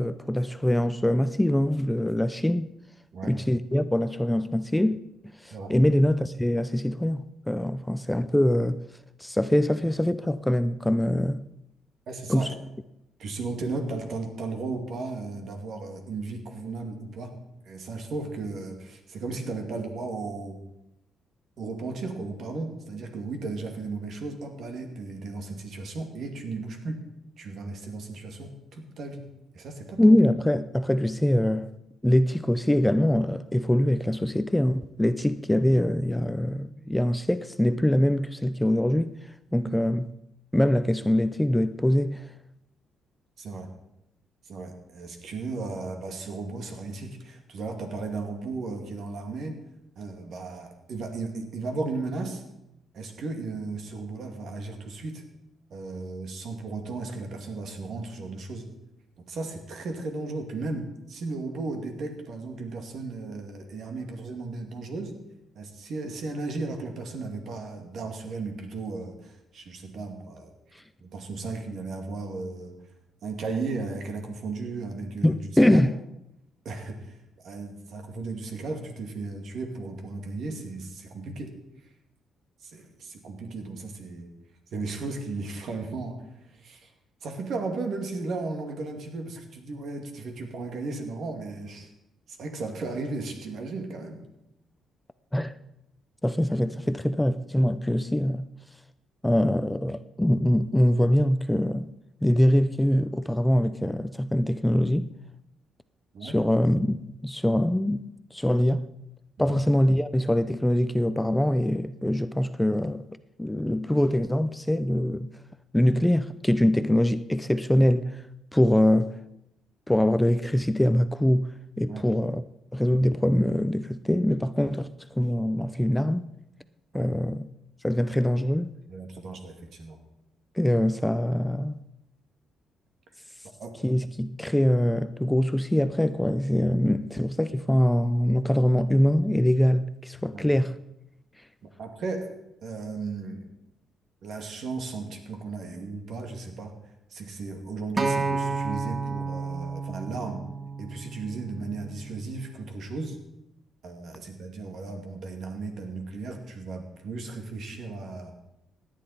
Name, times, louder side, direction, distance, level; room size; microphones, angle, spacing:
voice 1, 0.0-2.7 3.2-5.0 5.2-8.8 9.2-11.5 12.3-12.5 30.0-31.7 32.0-40.1 40.5-42.3 75.2-75.9 95.3-95.5 96.2-98.5 99.2-101.9 102.2-105.1 106.2-108.0 108.3-108.9 109.4-113.0 113.4-115.3 115.7-118.2 118.5-119.2 119.9-121.5 121.8-122.4 122.7-126.3 126.9-127.5 127.8-128.7 130.6-131.7 133.8-140.7, left 1 dB, 5° left, 0.5 m, -23 dB
voice 2, 12.1-12.5 13.2-17.4 17.6-20.6 21.6-27.0 27.4-29.2 29.5-30.1 39.6-39.8 43.4-43.7 44.4-49.6 50.0-52.4 52.9-55.2 55.7-58.7 59.3-65.2 65.5-72.8 73.2-75.8 76.6-81.5 81.8-81.9 82.6-84.3 84.7-86.9 87.2-91.9 92.3-94.2 106.1-106.4 109.4-109.6 121.9-122.0 122.9-123.1 126.9-127.1 128.9-130.0 133.6-133.7 140.3-140.5 141.8-142.3 142.6-143.5 144.2-146.7 147.1-150.4 150.8-153.2 153.8-158.3, right 3 dB, 65° right, 2.3 m, -35 dB
Acoustic guitar, 148.0-152.2 153.1-153.2, right 4 dB, 30° right, 1.1 m, -31 dB
17.0 x 10.0 x 4.3 m
cardioid pair, 90°, 0 cm